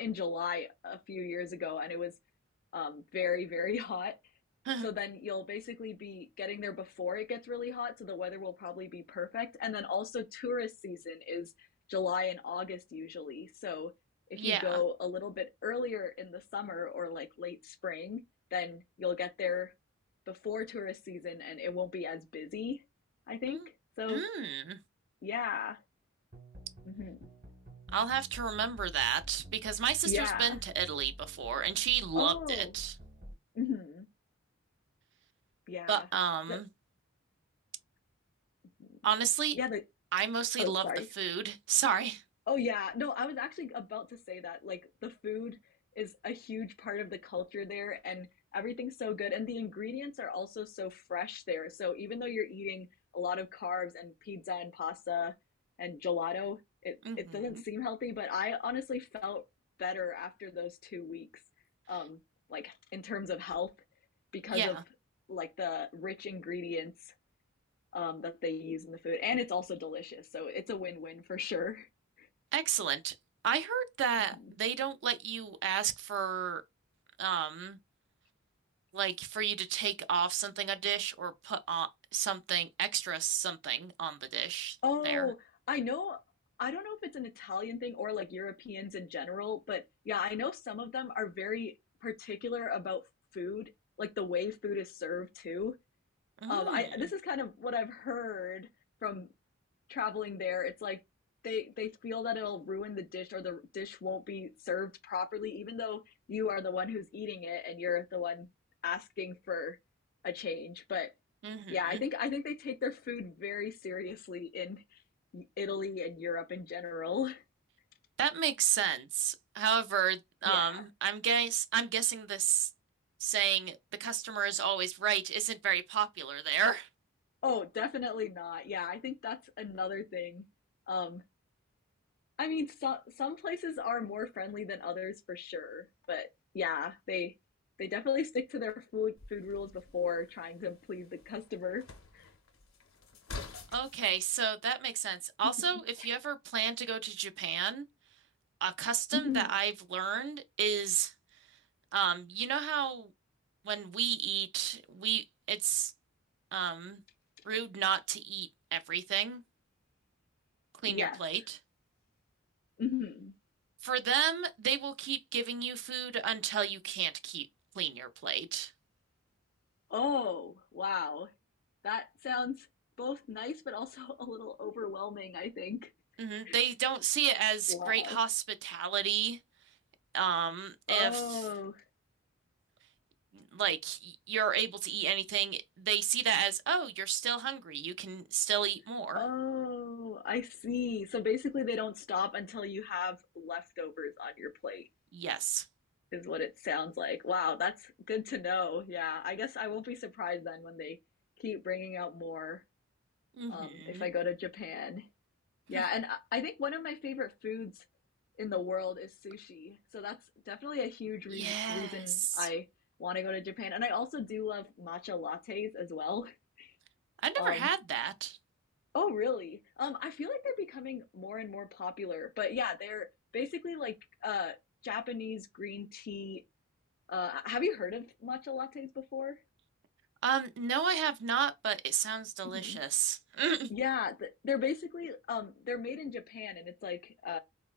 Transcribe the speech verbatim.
in July a few years ago, and it was um, very, very hot. So then you'll basically be getting there before it gets really hot, so the weather will probably be perfect. And then also tourist season is July and August usually. So if you yeah. go a little bit earlier in the summer or like late spring, then you'll get there before tourist season and it won't be as busy, I think. So mm. yeah. Mm-hmm. I'll have to remember that, because my sister's yeah. been to Italy before and she loved oh. it. Mm-hmm. Yeah. But, um, but... honestly, yeah, the... I mostly oh, love sorry. the food. Sorry. Oh, yeah. No, I was actually about to say that. Like, the food is a huge part of the culture there, and everything's so good. And the ingredients are also so fresh there. So even though you're eating a lot of carbs and pizza and pasta and gelato, it, mm-hmm. it doesn't seem healthy. But I honestly felt better after those two weeks, um, like, in terms of health, because yeah. of like the rich ingredients um, that they use in the food. And it's also delicious. So it's a win-win for sure. Excellent. I heard that they don't let you ask for, um, like for you to take off something, a dish, or put on something extra, something on the dish. Oh, there. I know. I don't know if it's an Italian thing or like Europeans in general, but yeah, I know some of them are very particular about food, like the way food is served too. Mm. Um, I, this is kind of what I've heard from traveling there. It's like they, they feel that it'll ruin the dish or the dish won't be served properly, even though you are the one who's eating it and you're the one asking for a change. But mm-hmm. yeah, I think, I think they take their food very seriously in Italy and Europe in general. That makes sense. However, yeah. um, I'm guess, I'm guessing this saying the customer is always right isn't very popular there. Oh, definitely not. Yeah, I think that's another thing. Um, I mean, so, some places are more friendly than others for sure, but yeah, they they definitely stick to their food food rules before trying to please the customer. Okay, so that makes sense. Also, if you ever plan to go to Japan, a custom that I've learned is Um, you know how when we eat, we it's um, rude not to eat everything? Clean yes. your plate. Mm-hmm. For them, they will keep giving you food until you can't keep clean your plate. Oh, wow. That sounds both nice, but also a little overwhelming, I think. Mm-hmm. They don't see it as wow. great hospitality. Um, if, oh. like, you're able to eat anything, they see that as, oh, you're still hungry, you can still eat more. Oh, I see. So basically they don't stop until you have leftovers on your plate. Yes. Is what it sounds like. Wow, that's good to know. Yeah, I guess I won't be surprised then when they keep bringing out more mm-hmm. um, if I go to Japan. Yeah, and I think one of my favorite foods in the world is sushi. So that's definitely a huge re- yes. reason I want to go to Japan. And I also do love matcha lattes as well. I've never um, had that. Oh, really? Um, I feel like they're becoming more and more popular. But yeah, they're basically like uh, Japanese green tea. Uh, have you heard of matcha lattes before? Um, no, I have not, but it sounds delicious. Yeah, they're basically, um, they're made in Japan, and it's like, uh,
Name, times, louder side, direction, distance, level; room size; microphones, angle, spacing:
voice 1, 0.0-2.1 2.7-4.2 4.8-11.5 11.9-13.9 14.3-18.2 18.5-19.7 20.3-22.8 23.3-23.6 24.0-24.3 25.2-25.8 26.9-27.2 30.0-30.6 32.2-32.7 33.6-34.1 35.7-36.1 36.5-36.6 38.8-39.0 39.5-39.8 40.6-41.1 42.5-45.6 46.0-48.3 48.5-52.9 53.1-55.3 55.8-59.5 59.8-61.3 61.9-62.2 62.5-63.7 64.3-64.8 65.3-66.9 67.9-71.9 72.2-72.3 84.8-85.4 85.7-86.2 86.6-91.7 92.0-93.0 93.3-93.7 94.0-95.7 96.5-98.7 99.0-99.3 99.9-101.0 101.4-106.0 106.3-108.5 108.8-109.8 110.2-111.1 111.7-114.8 115.3-117.4 120.5-120.8 127.4-130.5 130.9-131.2 132.4-136.3 136.5-137.3 137.8-141.8 142.1-142.2 149.1-149.5 160.9-161.2 162.8-163.3 169.9-171.3 171.8-172.7 173.0-175.9 176.4-176.6 177.7-178.2 180.9-181.8 189.1-194.9 196.1-201.0 201.4-202.6 203.5-205.1 205.7-207.7 208.4-210.2 210.5-212.7 213.0-216.7 217.4-217.7 218.9-223.1 223.3-223.9 224.2-224.6 224.8-226.4 227.1-229.4 232.4-232.8 233.7-237.4, left 6 dB, 45° left, 0.3 m, -36 dB
voice 2, 14.4-14.7 23.5-23.7 24.1-24.8 27.9-32.9 35.9-36.7 39.0-39.6 40.1-40.8 41.2-42.2 57.0-57.6 64.5-64.8 72.5-73.1 73.4-76.6 77.2-77.8 78.9-84.8 85.0-85.3 96.4-96.8 111.4-112.0 118.2-122.7 123.2-126.9 143.7-147.9 148.6-151.1 151.9-153.1 153.6-155.9 156.5-157.0 157.5-159.4 160.8-161.6 163.8-167.5 167.8-168.7 176.2-179.4 180.1-181.4 183.3-189.2 195.1-195.7 203.4-204.1 205.7-205.8 211.3-212.1 217.2-218.4 230.2-233.7, right 8 dB, 60° right, 0.3 m, -32 dB
sound 1, 26.3-33.3, equal, 35° right, 0.9 m, -49 dB
sound 2, 139.2-144.2, left 3 dB, 85° left, 0.6 m, -49 dB
3.8 x 2.0 x 2.3 m
head